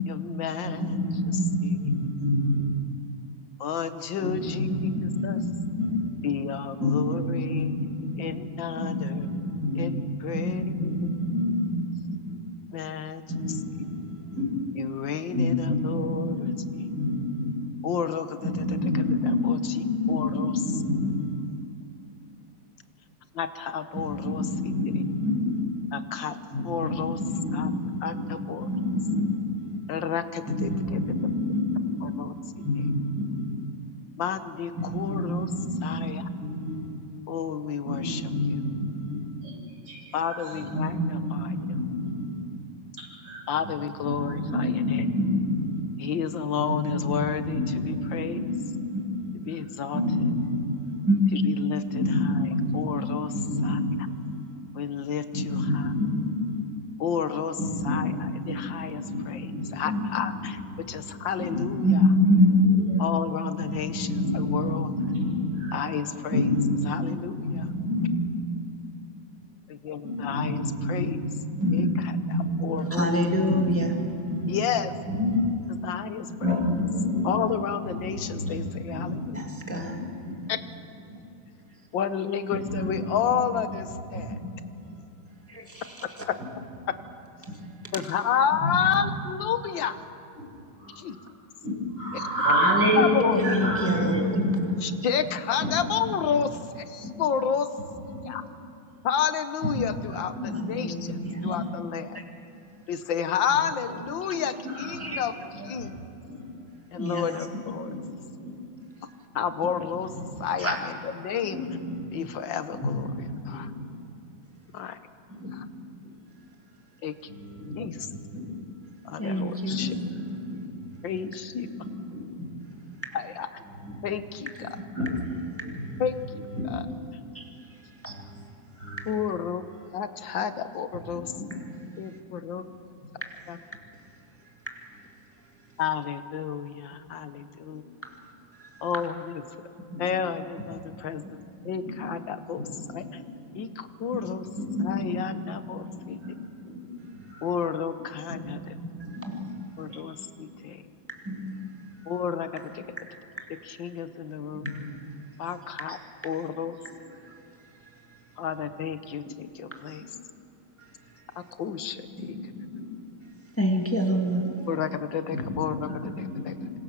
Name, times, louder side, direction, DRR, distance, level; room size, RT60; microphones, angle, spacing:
voice 1, 0.1-1.0 1.6-1.7 3.6-4.7 5.2-5.4 6.2-7.7 8.2-9.3 9.8-10.9 12.7-13.2 14.8-16.5 16.8-16.9 17.8-18.5 19.4-19.6 20.1-20.5 23.3-24.4 25.9-27.2 27.5-27.7 28.0-28.7 29.9-31.0 32.0-32.3 34.2-35.5 35.8-36.2 37.3-38.2 38.5-38.6 40.1-41.5 43.5-45.1 46.0-48.4 49.5-50.0 51.4-52.5 52.7-53.3 53.6-53.8 54.7-55.9 57.0-57.6 57.8-60.6 60.9-61.9 63.0-64.1 64.3-64.9 65.7-66.4 66.9-67.7 69.7-71.2 71.7-71.9 72.6-73.1 74.5-74.9 75.8-76.6 77.2-79.4 80.5-80.6 81.9-84.4 87.9-90.0 91.0-91.1 92.1-92.3 93.0-93.4 94.8-97.7 98.2-98.4 99.0-101.2 101.4-102.2 102.9-105.3 105.6-106.0 106.9-107.9 109.3-110.1 110.4-111.7 112.1-113.1 113.5-113.7 114.7-115.0 115.5-115.6 117.0-117.3 117.8-118.0 119.0-119.9 121.0-121.7 123.1-123.6 124.0-124.7 126.0-126.4 126.7-126.9 129.1-129.6 129.9-131.3 132.0-132.6 133.5-133.6 135.8-137.8 138.8-139.4 140.0-141.4 141.6-143.0 143.5-144.4 144.8-146.2 147.4-148.7 149.8-150.9 152.1-152.9 153.7-154.7 155.4-156.0 156.2-156.8 158.4-160.0 161.6-162.4 164.7-166.5, left 8 dB, 85° left, 11 dB, 1.8 m, -31 dB
voice 2, 0.6-2.7 4.2-6.2 6.8-8.4 8.7-9.9 10.3-11.7 12.1-12.2 13.3-14.5 15.3-17.5 18.4-21.3 23.9-25.6 26.5-28.3 28.6-29.7 30.5-31.9 32.5-33.5 34.7-36.9 37.8-39.5 39.9-42.4 43.2-43.7 44.0-45.8 46.6-49.4 49.9-51.3 51.9-54.4 55.3-56.6 57.6-60.1 60.4-63.0 63.6-65.8 66.3-67.1 67.4-68.3 70.0-71.8 72.3-74.6 75.1-75.5 76.4-77.4 77.8-80.4 81.1-81.2 82.5-82.9 84.1-84.5 84.8-84.9 88.5-88.7 90.8-90.9 92.0-94.6 95.6-95.8 97.0-97.1 98.1-98.3 100.1-101.5 103.5-103.6 104.3-105.2 105.5-105.9 106.3-106.4 107.9-108.5 110.1-110.5 111.4-112.0 112.7-113.9 115.3-115.5 117.3-118.5 119.7-120.6 121.8-122.2 123.8-124.1 124.6-125.1 125.5-126.0 126.5-126.8 128.1-128.4 128.8-129.0 131.3-131.6 132.4-132.5 139.7-140.0 141.8-141.9 142.6-142.7 143.5-143.6 144.6-145.1 145.4-146.8 147.1-147.4 148.3-148.4 148.7-149.0 149.2-149.4 149.9-150.5 151.2-151.4 154.5-154.9 156.8-156.9 161.9-162.3 162.6-163.0 165.3-166.7, left 1 dB, 85° right, -4 dB, 7.9 m, -28 dB
voice 3, 72.9-73.9 79.3-80.0 85.5-86.2 87.9-88.0 93.3-94.3 100.5-101.2 102.1-102.2 105.0-105.2 107.0-107.5 110.6-110.8 119.2-120.1 123.0-123.1 127.3-127.5 128.0-128.2 134.7-134.8 138.5-138.8 152.0-152.1 155.9-156.0 157.2-157.4 158.1-158.2 163.6-164.4, equal, 5° left, 2 dB, 1.9 m, -29 dB
26.5 x 25.5 x 7.2 m, 2.9 s
omnidirectional pair, 2.0 m